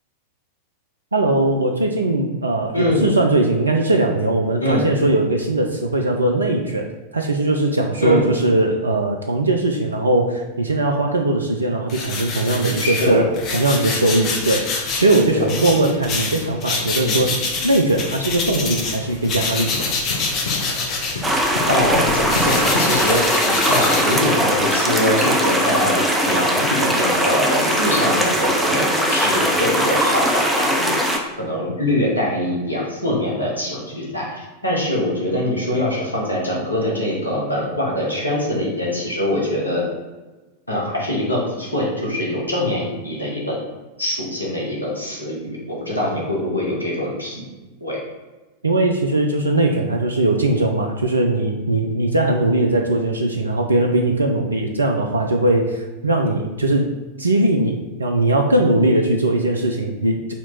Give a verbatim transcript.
Hello，我最近呃，也不是嗯算最近，应该是这两年，我们发现嗯说有一个新的词汇叫做内卷，它其实就是讲说就嗯，是呃同一件事情，然后你现在要花更多的时间，然后去产出同样的一个收入，是，同样的一个收入，对。所以我就想说问问看你的想法，你觉得说内卷它是一个动词，还是可以讲它是什么？呃，如果把一些呃比较具象的说出来，我会觉得可能略带一点负面的情绪在。但是我觉得你说要是放在整个的这个文化的圈子里边，其实我觉得，嗯，还是一个不错，就是有正面意义的一个属性的一个词语。我不知道你会不会有这种体会。因为其实就是内卷，它就是有竞争嘛，就是你你你在很努力的在做一件事情，然后别人比你更努力，这样的话就会让你就是激励你要你要更努力的去做一件事情，你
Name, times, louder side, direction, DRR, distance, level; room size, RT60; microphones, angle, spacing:
voice 1, 1.1-6.9 7.1-13.3 13.5-17.3 17.6-19.7 48.6-56.9 57.2-60.3, right 2 dB, 80° right, 2 dB, 0.4 m, -19 dB
voice 2, 2.7-3.2 4.6-4.9 8.0-8.3 12.8-13.3 15.3-15.6 17.0-17.2 21.7-39.9 40.7-43.6 44.0-47.4 47.8-48.0, left 1 dB, 85° left, -4 dB, 1.2 m, -23 dB
sound 1, 11.9-19.0 19.2-24.7, left 4 dB, 40° left, 0.9 m, -26 dB
Hammer, 15.5-23.0, left 2 dB, 65° left, 0.7 m, -32 dB
sound 2, 21.2-31.2, equal, 10° right, 0.6 m, -20 dB
4.3 x 2.8 x 4.3 m, 1.2 s
figure-of-eight pair, 90°, 0 cm